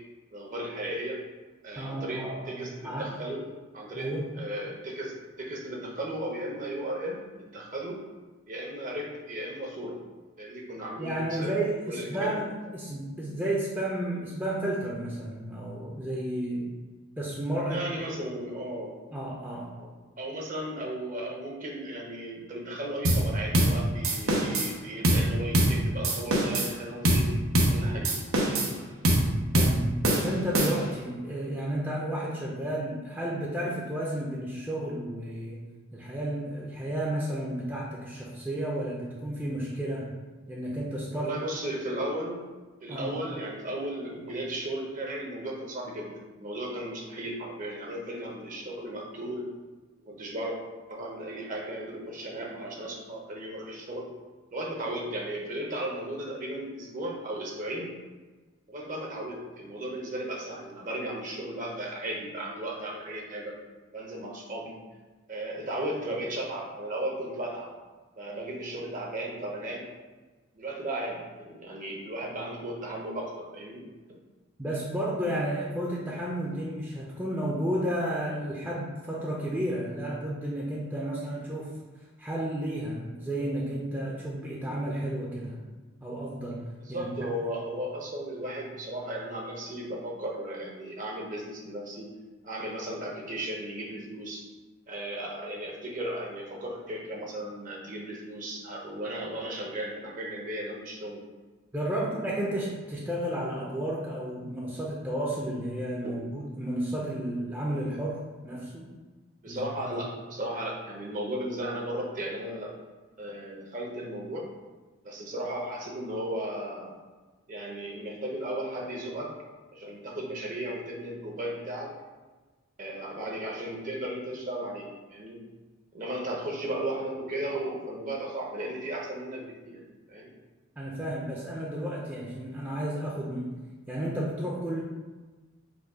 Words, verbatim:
الاخبار الحقيقيه آه، عن طريق اه تكست معاك. بندخله، عن طريق ايوه. آه، تكست تكست بندخله، او يا اما يو ار ال بندخله، يا اما ريك، يا اما صوره. اللي كنا عاملين يعني مثال زي وللكلام. سبام، زي سبام سبام فلتر مثلا، او زي، بس مور. يعني مثلا اه اه اه او مثلا او او ممكن يعني انت بتدخله اي خبر عادي، طبعا بي- بي- بيبدا ان هو يكتب بقى الخبر ده كلام كل حاجه. طب انت دلوقتي آه، يعني انت واحد شغال، هل بتعرف توازن بين الشغل والحياة، الحياة مثلا بتاعتك الشخصية، ولا بتكون في مشكلة لانك انت والله ستارت؟ بص، في الاول في اه الاول يعني في اول بدايه الشغل بتاعي الموضوع كان صعب جدا، الموضوع كان مستحيل حرفيا. يعني انا برجع من الشغل مقتول، ما كنتش بعرف اعمل اي حاجه، يا دوب اخش انام عشان اصحى تاني يوم اروح الشغل. لغايه ما اتعودت، يعني فضلت على الموضوع ده تقريبا اسبوع او اسبوعين، لغايه بقى ما اتعودت. الموضوع بالنسبه لي بقى سهل، انا برجع من الشغل بقى بقى عادي، بقى عندي وقت اعمل اي حاجه، بنزل مع اصحابي. آه، اتعودت، ما بقتش اتعب. انا الاول كنت بتعب، ب- باجي من الشغل تعبان فبنام. دلوقتي بقى عادي، يعني الواحد بقى عنده قوه تحمل اكتر، فاهمني. بس برضه يعني قوة التحمل دي مش هتكون موجودة لحد فترة كبيرة، لا بد انك انت مثلا تشوف حل ليها، زي انك انت تشوف بيئة عمل حلوة كده او افضل بالظبط. يعني. هو هو اصلا الواحد بصراحه، يعني انا عن نفسي بفكر يعني اعمل بيزنس لنفسي، اعمل مثلا ابلكيشن يجيب لي فلوس. آه، آه، يعني افتكر، يعني افكر في فكره مثلا تجيب لي فلوس، ه- وانا وانا شغال تبقى حاجه جانبيه جنب الشغل. جربت انك انت ش- تشتغل على ابورك او منصات التواصل اللي هي موجود، منصات العمل الحر نفسه اللي هي بصراحه لا، زي. بصراحه لا، يعني الموضوع بالنسبه لي انا جربت، يعني انا آه، دخلت الموضوع، بس بصراحه حسيت ان هو يعني محتاج الاول حد يزقك عشان تاخد مشاريع وتبني البروفايل بتاعك، آه، بعد كده عشان تقدر انت تشتغل عليه، فاهمني. انما انت هتخش بقى لوحدك وكده و- فالموضوع يبقى صعب، لان في احسن منك بكتير، فاهم. انا فاهم، بس انا دلوقتي عشان انا عايز اخد م- يعني انت بتروح كل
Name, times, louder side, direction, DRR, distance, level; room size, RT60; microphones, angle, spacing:
voice 1, 0.3-1.2 1.6-3.4 3.7-4.1 4.4-5.1 5.4-8.0 8.5-10.0 10.4-11.6 11.9-12.4 17.7-18.9 19.8-19.9 20.2-27.2 27.7-28.1 28.4-28.8 41.1-42.4 42.8-49.5 50.0-50.6 50.9-54.1 54.5-57.9 58.7-63.5 63.9-64.8 65.3-67.7 68.2-69.8 70.5-73.8 74.1-74.2 86.8-92.1 92.4-94.4 94.9-101.2 102.0-102.2 106.0-106.1 109.4-112.7 113.2-114.5 115.0-116.9 117.5-119.3 119.7-121.9 122.8-125.4 125.9-129.8 130.1-130.3, right 1 dB, 40° right, -2 dB, 0.8 m, -35 dB
voice 2, 1.7-3.1 3.9-4.3 11.0-16.7 17.2-17.8 19.1-19.7 29.5-35.6 35.9-40.1 40.5-41.3 42.9-43.2 74.6-81.7 82.2-85.6 86.0-86.6 86.9-87.3 101.7-108.2 108.4-108.9 109.5-109.7 130.8-133.5 133.9-134.8, right 1 dB, 10° right, -5 dB, 0.5 m, -32 dB
sound 1, 23.0-23.3 23.5-23.8 24.0-24.7 25.0-25.3 25.5-25.8 26.0-26.7 27.0-27.3 27.5-27.8 28.0-28.7 29.0-29.3 29.5-29.8 30.0-30.9, right 1 dB, 90° right, 0.9 m, -23 dB
4.7 x 2.3 x 4.8 m, 1.3 s
head